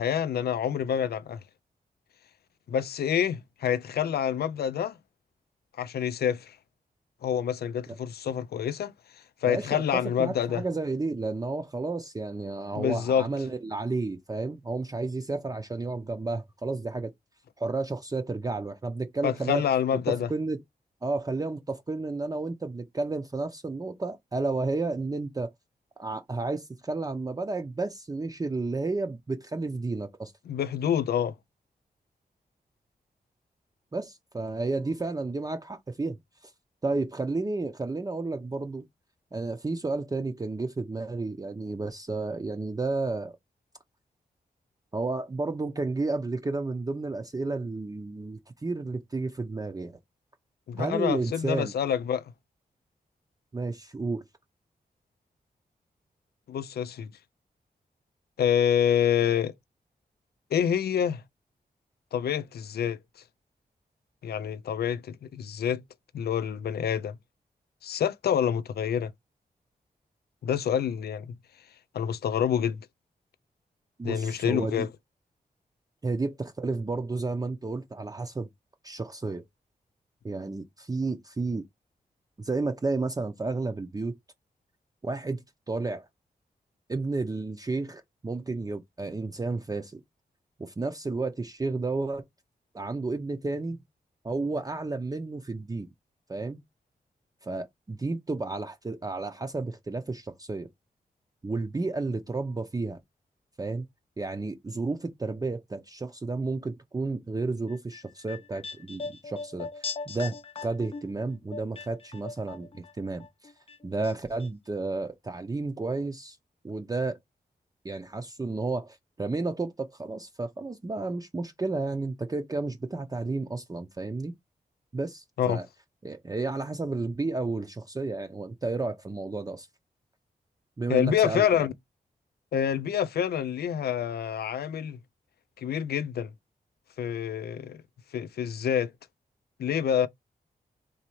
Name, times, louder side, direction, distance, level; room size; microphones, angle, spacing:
voice 1, 0.0-1.4 2.7-5.0 5.8-6.6 7.2-10.6 12.7-13.3 19.2-20.3 30.5-31.3 50.7-52.2 56.5-57.1 58.4-59.5 60.5-61.2 62.1-63.0 64.2-65.8 66.1-67.2 67.8-69.1 70.4-71.4 71.9-72.8 74.0-74.9 125.4-125.6 130.9-131.7 132.5-135.0 135.6-136.3 137.0-137.8 138.1-138.9 139.6-140.1, left 9 dB, 85° left, 0.4 m, -27 dB
voice 2, 9.5-17.1 17.6-19.6 20.1-20.6 21.0-25.5 26.0-30.3 33.9-36.5 36.8-38.9 39.3-43.4 44.9-50.0 50.8-51.7 53.5-54.2 74.0-74.9 76.0-78.5 78.8-79.4 80.2-81.7 82.4-84.2 85.0-86.1 86.9-90.0 90.6-92.2 92.7-93.8 94.2-95.9 96.3-96.6 97.4-100.7 101.4-103.0 103.6-103.9 104.2-113.5 113.8-116.4 116.6-117.2 117.8-124.3 124.9-125.7 126.0-129.7 130.8-131.4, right 3 dB, 25° right, 0.6 m, -32 dB
sound 1, 107.7-112.9 113.2-114.1 114.4-114.5, left 4 dB, 35° left, 0.6 m, -40 dB
4.1 x 3.3 x 3.1 m
wide cardioid pair, 85°, 16 cm